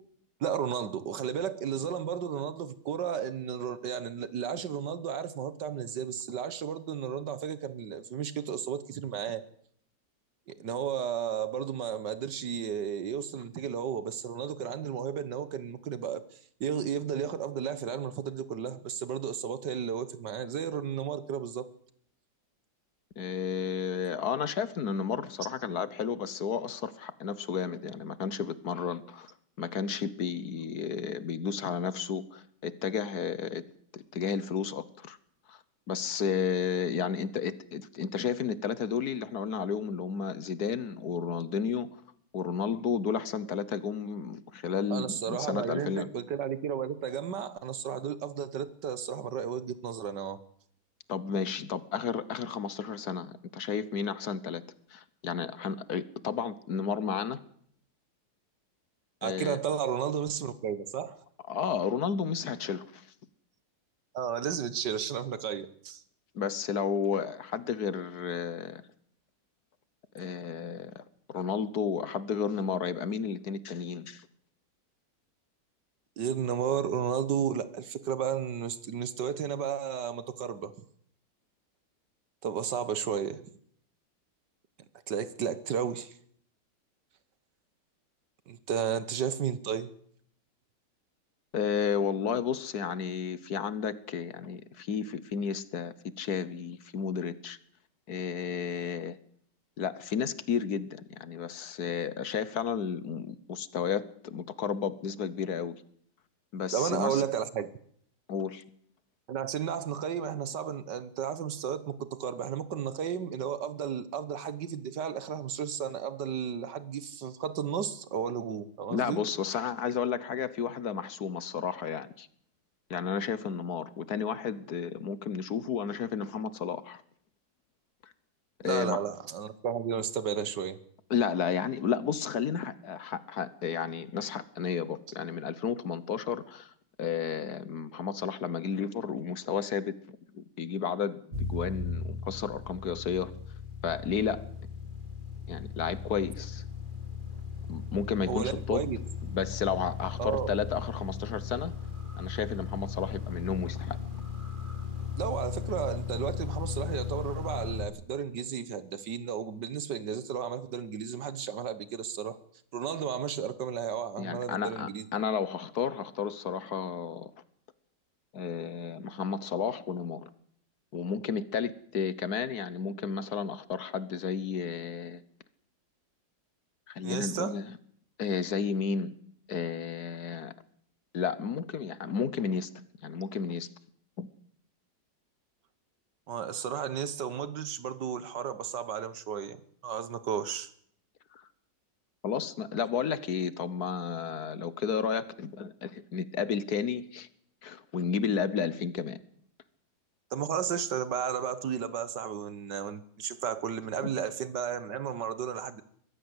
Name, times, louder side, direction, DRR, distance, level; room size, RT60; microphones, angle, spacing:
voice 1, 0.4-9.5 10.5-16.2 16.6-21.7 44.9-50.4 59.2-61.2 64.1-66.0 76.2-80.7 82.4-83.4 85.1-86.1 88.5-89.9 106.7-107.7 109.3-119.2 128.6-130.8 148.3-149.0 150.2-150.5 155.2-162.4 162.7-165.1 177.0-177.6 186.3-190.7 200.3-205.8, right 8 dB, 75° right, 14 dB, 1.8 m, -33 dB
voice 2, 23.2-29.3 29.6-33.6 33.9-35.2 35.5-35.6 35.9-41.9 42.3-46.1 51.1-54.6 54.9-57.4 59.2-59.6 61.5-63.1 66.3-68.8 70.1-71.0 71.3-74.3 91.5-97.6 98.1-99.2 99.8-105.7 106.5-107.2 108.3-108.6 118.9-122.3 122.9-127.0 128.0-128.1 128.6-129.0 131.1-136.7 137.0-139.9 140.3-143.3 143.8-144.4 145.5-146.6 147.7-148.9 149.3-151.7 152.2-154.0 164.2-167.3 168.3-170.3 170.9-175.2 176.9-177.8 178.2-179.1 179.5-180.5 181.1-182.7 183.0-183.7 184.2-184.3 191.3-191.4 192.2-197.3 197.6-199.2, left 7 dB, 65° left, 16 dB, 1.5 m, -32 dB
sound 1, 141.3-157.9, left 6 dB, 25° right, 2.9 m, -37 dB
22.5 x 15.0 x 8.0 m, 0.65 s
omnidirectional pair, 1.9 m